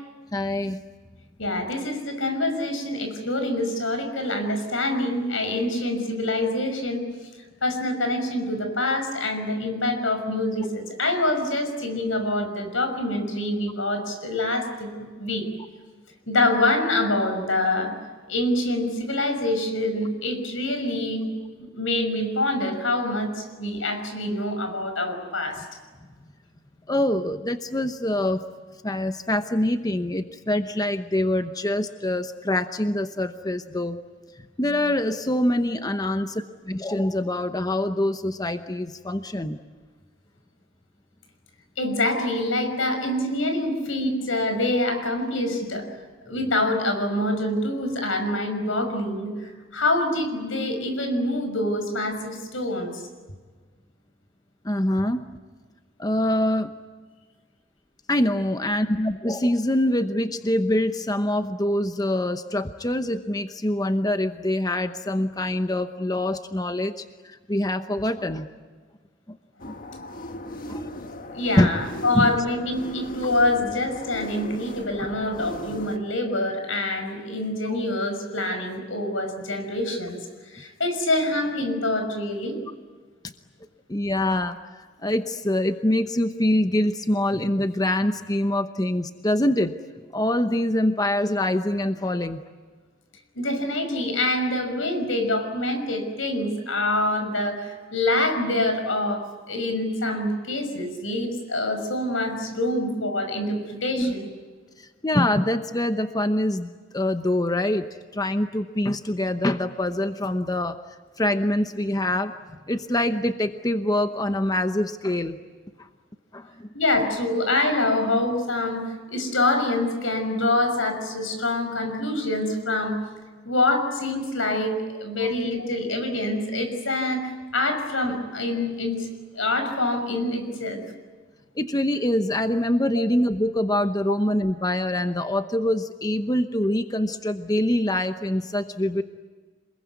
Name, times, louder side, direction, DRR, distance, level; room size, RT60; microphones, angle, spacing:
voice 1, 0.3-0.8 26.9-28.4 28.8-34.0 34.6-39.6 54.6-55.2 56.0-56.7 58.1-68.5 70.7-70.8 71.6-71.7 72.1-72.3 77.7-77.8 83.9-84.6 85.0-89.7 90.1-92.4 104.0-104.1 105.0-107.9 108.1-110.8 111.2-112.3 112.7-115.4 116.3-116.7 125.2-125.3 131.6-139.0, left 1 dB, 20° left, 8 dB, 0.9 m, -24 dB
voice 2, 1.4-7.1 7.6-14.9 15.2-15.5 16.3-17.9 18.3-21.3 21.7-25.7 41.8-45.9 46.3-53.0 71.3-82.5 93.4-104.3 116.7-123.0 123.4-124.7 125.0-129.1 129.3-130.8, left 2 dB, 85° left, 7 dB, 5.9 m, -25 dB
sound 1, 69.6-76.0, left 1 dB, 45° left, 1.7 m, -37 dB
27.0 x 21.5 x 9.5 m, 1.5 s
head